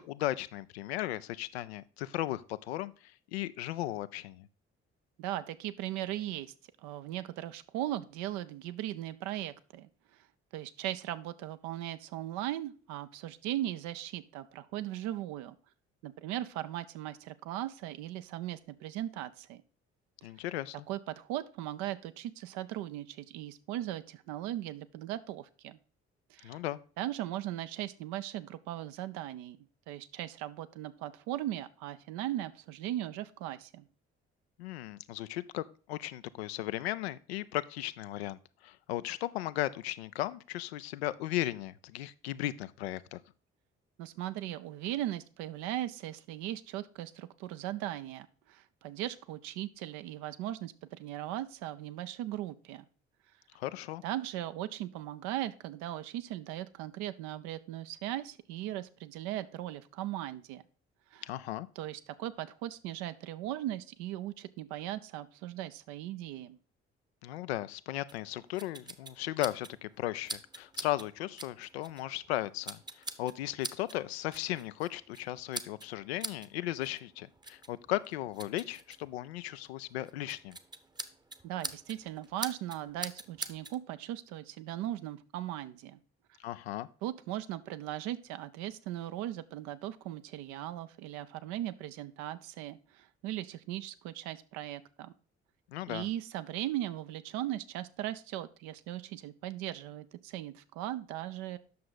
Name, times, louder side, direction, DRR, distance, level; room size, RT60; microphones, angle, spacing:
voice 1, 0.0-4.5 20.2-20.9 26.4-26.8 34.6-35.6 35.9-43.2 53.5-54.0 61.2-61.7 67.2-80.6 86.4-86.9 95.7-96.1, left 15 dB, 75° left, 14 dB, 0.5 m, -36 dB
voice 2, 5.2-6.5 6.8-9.9 10.5-15.5 16.0-19.6 20.9-25.8 26.3-26.6 27.0-29.6 29.9-33.9 44.0-52.9 54.0-60.6 61.1-61.2 61.8-66.6 81.4-86.0 87.0-95.1 95.9-101.6, right 13 dB, 60° right, 12 dB, 0.6 m, -38 dB
sound 1, 68.1-83.8, right 2 dB, 15° right, 0.9 m, -46 dB
8.5 x 6.6 x 3.9 m, 0.40 s
figure-of-eight pair, 40°, 32 cm